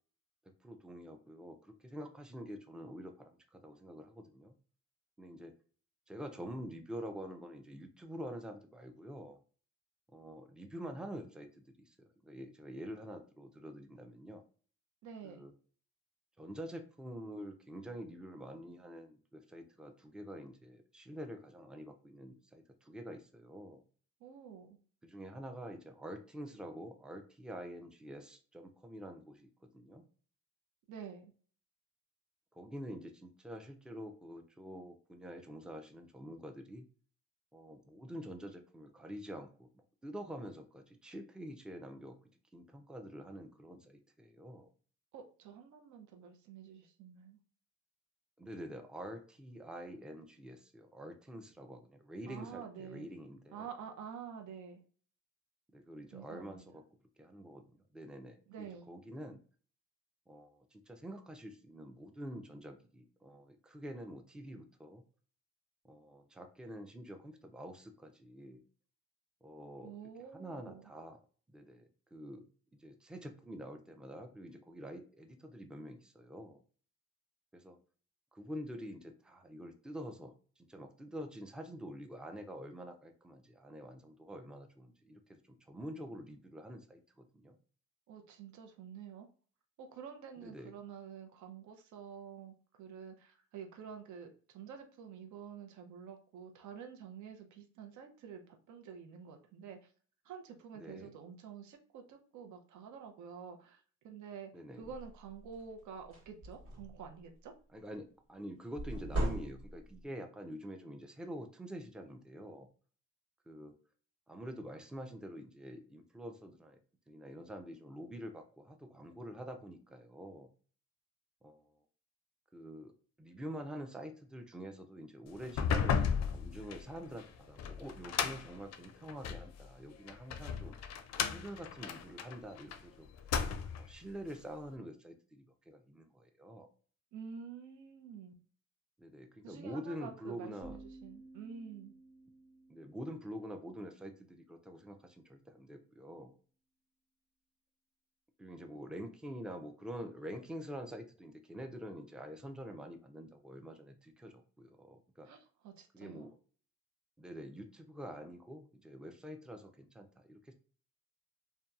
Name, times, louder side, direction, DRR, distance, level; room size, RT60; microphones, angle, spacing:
voice 1, 0.6-4.5 5.2-5.5 6.1-9.4 10.1-14.4 15.2-15.5 16.4-23.8 25.0-30.0 32.6-36.9 37.5-39.7 40.0-42.2 42.5-44.7 48.4-53.7 55.7-56.8 57.2-59.4 60.3-65.0 65.8-68.6 69.4-70.0 70.3-71.2 71.5-72.5 72.8-76.6 77.5-77.8 78.3-87.6 90.4-90.7 100.7-101.1 104.5-104.9 107.7-112.7 113.5-113.7 114.3-116.8 117.1-120.5 121.4-121.8 122.5-122.9 123.2-130.8 131.3-133.1 133.7-136.7 139.0-140.8 142.7-146.3 148.4-155.3 155.9-156.4 157.2-160.5, equal, 5° right, 5 dB, 0.4 m, -47 dB
voice 2, 15.0-15.5 24.2-24.7 30.9-31.3 45.1-47.4 52.3-53.1 53.5-54.8 56.1-56.6 58.5-58.9 69.8-70.8 88.1-89.3 89.8-99.9 100.2-104.5 104.8-107.5 137.1-138.3 139.4-141.9 155.3-156.3, right 7 dB, 75° right, 5 dB, 0.6 m, -49 dB
sound 1, 104.8-105.1 105.6-105.7 106.0-107.1 108.8-110.0, right 1 dB, 50° right, 1.1 m, -37 dB
sound 2, 125.4-129.5 130.1-132.8 133.1-133.9, left 7 dB, 60° left, 0.4 m, -35 dB
sound 3, 140.6-144.5, right 2 dB, 20° right, 0.9 m, -56 dB
2.7 x 2.2 x 2.3 m, 0.41 s
cardioid pair, 90°, 30 cm